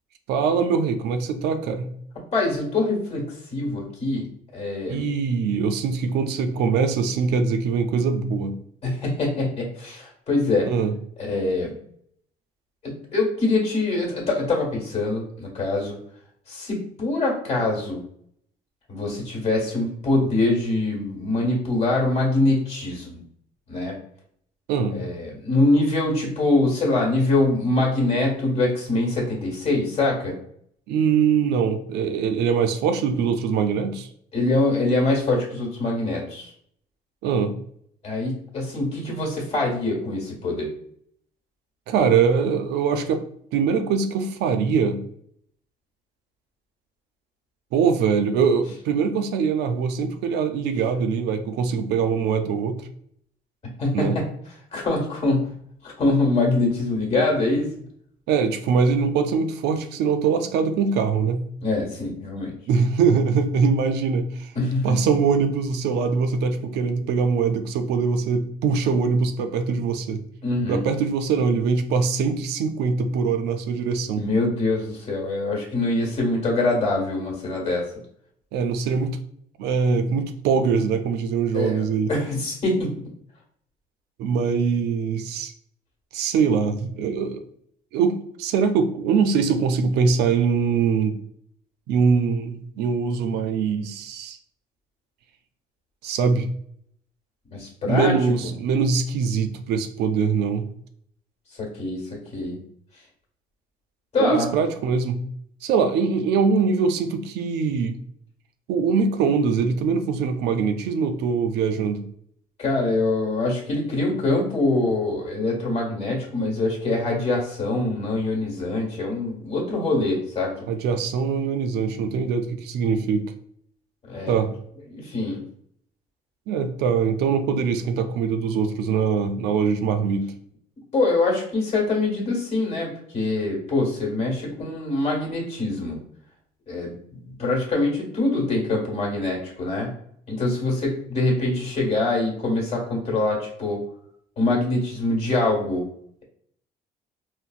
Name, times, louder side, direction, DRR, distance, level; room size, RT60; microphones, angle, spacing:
voice 1, 0.3-1.9 4.9-8.6 10.6-10.9 24.7-25.0 30.9-34.1 37.2-37.5 41.9-43.2 43.5-45.0 47.7-52.9 53.9-54.2 58.3-61.4 62.7-64.5 64.8-70.2 70.7-74.3 78.5-79.2 79.6-82.1 84.2-85.5 86.1-87.4 87.9-91.2 91.9-94.4 96.0-96.5 97.8-100.6 104.2-105.2 105.6-108.0 108.7-112.1 120.7-123.3 124.3-124.5 126.5-130.3, right 5 dB, 80° right, 8 dB, 0.4 m, -22 dB
voice 2, 2.3-4.3 4.5-5.0 8.8-10.7 11.2-11.7 12.8-16.0 16.5-18.0 18.9-23.2 23.7-24.0 24.9-30.4 34.3-36.5 38.0-40.7 53.8-54.3 54.7-55.5 55.8-57.7 61.6-62.5 64.5-65.0 70.4-70.8 74.2-77.8 81.5-83.0 97.5-98.1 101.6-102.0 102.3-102.6 104.1-104.5 112.6-120.5 124.1-124.3 124.9-125.4 130.9-136.0 136.7-136.9 137.2-139.9 140.3-143.8 144.4-145.8, left 2 dB, 40° left, -1 dB, 1.4 m, -24 dB
3.9 x 2.0 x 2.4 m, 0.66 s
cardioid pair, 110°, 17 cm